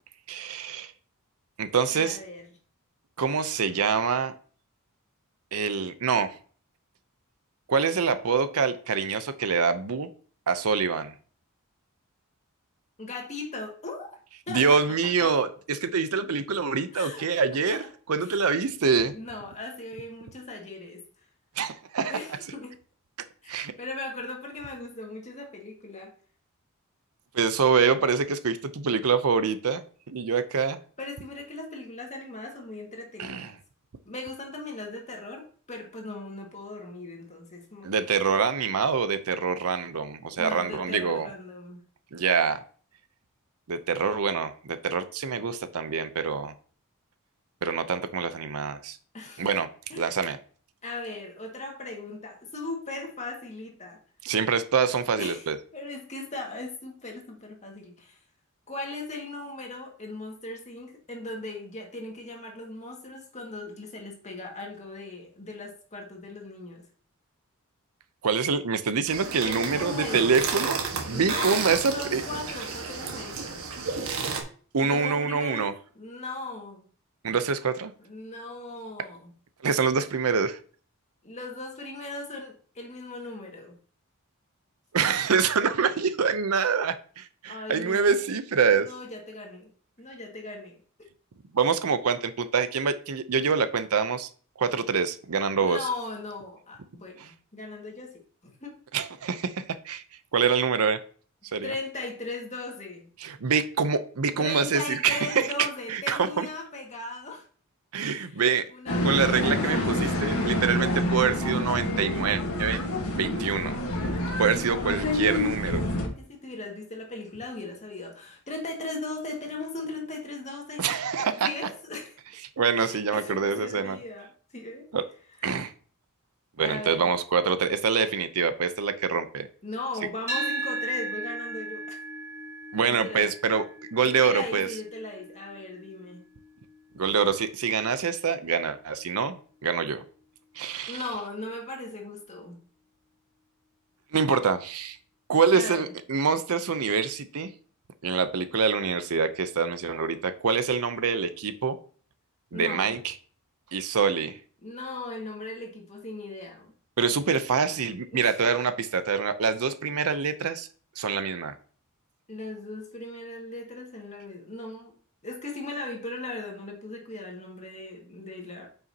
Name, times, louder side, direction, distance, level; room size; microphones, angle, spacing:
voice 1, 0.3-0.9 1.6-2.2 3.2-4.3 5.5-6.3 7.7-10.1 10.5-11.1 14.5-17.8 18.1-19.1 21.6-22.1 23.5-23.7 27.3-30.8 33.2-33.5 37.8-41.3 42.1-42.6 43.7-46.5 47.6-49.0 49.4-49.7 50.0-50.4 54.2-55.6 68.2-72.2 74.7-75.7 77.2-77.9 79.6-80.6 84.9-88.9 91.5-94.3 94.6-95.8 98.9-99.5 99.8-100.0 100.3-101.0 101.5-101.7 103.2-105.5 105.9-106.5 107.9-108.6 109.0-112.8 113.2-113.8 114.4-115.8 120.8-121.5 122.6-124.0 124.9-125.0 125.4-125.7 126.6-129.5 132.7-133.6 133.9-134.7 137.0-140.0 140.6-141.0 144.1-145.0 145.3-147.5 148.0-151.8 152.5-153.1 153.7-154.4 157.0-160.7 161.0-161.5, right 5 dB, 80° right, 0.6 m, -25 dB
voice 2, 1.9-2.5 13.0-14.1 14.5-14.8 15.2-15.3 16.9-17.9 18.2-18.5 18.8-21.0 22.0-22.8 23.4-26.1 31.0-33.6 34.1-38.2 40.3-41.8 49.1-49.5 49.9-50.1 50.8-54.0 55.2-55.5 55.7-58.2 58.7-66.9 69.4-70.3 71.1-73.7 74.8-76.9 78.0-79.3 81.2-83.8 87.5-88.2 88.7-89.7 90.0-90.8 95.6-98.8 101.6-103.1 104.4-107.5 108.1-110.0 115.2-120.9 121.3-122.2 122.8-124.9 126.6-127.1 129.6-132.0 132.8-133.3 134.0-136.2 140.8-142.6 145.5-145.9 152.5-153.0 154.6-156.7 158.1-158.4 162.3-164.9 165.2-168.7, left 2 dB, 30° left, 1.9 m, -38 dB
sound 1, 69.1-74.4, right 5 dB, 65° right, 1.5 m, -32 dB
sound 2, 108.9-116.1, left 1 dB, 80° left, 1.6 m, -27 dB
sound 3, 130.3-138.5, right 2 dB, 15° right, 2.4 m, -37 dB
9.1 x 5.6 x 2.8 m
head